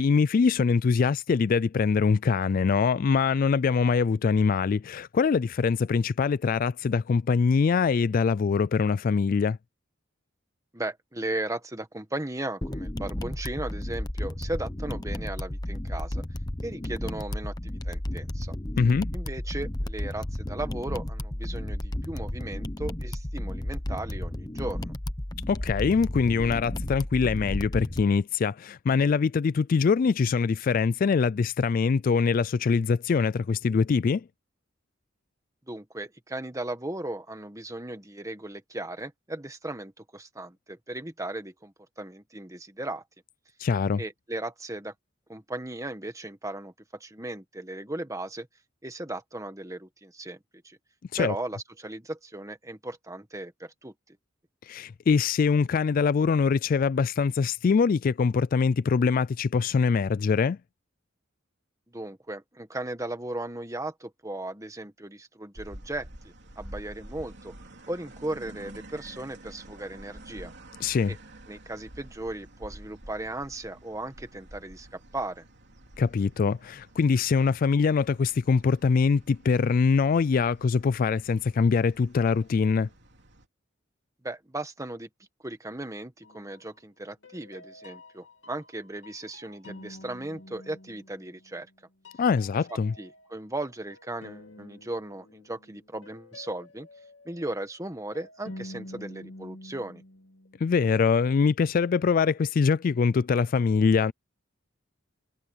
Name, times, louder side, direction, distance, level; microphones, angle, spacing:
voice 1, 0.0-9.6 18.8-19.1 25.5-34.2 43.6-44.0 51.1-51.3 54.7-60.6 70.8-71.1 76.0-82.9 92.2-92.9 100.6-104.1, left 5 dB, 45° left, 0.3 m, -23 dB
voice 2, 10.7-16.2 16.6-18.6 19.1-24.9 35.7-43.0 44.0-44.9 45.3-48.5 48.8-50.4 50.6-50.8 51.2-54.2 61.9-67.5 67.9-70.5 71.1-71.2 71.5-75.4 84.2-85.1 85.4-91.7 92.7-96.9 97.2-100.0, right 1 dB, 15° right, 1.6 m, -36 dB
sound 1, 12.6-28.0, left 1 dB, 20° left, 1.0 m, -33 dB
sound 2, 65.5-83.5, right 1 dB, 60° right, 3.5 m, -49 dB
sound 3, 86.2-86.8 87.2-91.8 92.0-100.8, left 1 dB, 65° left, 3.0 m, -48 dB
head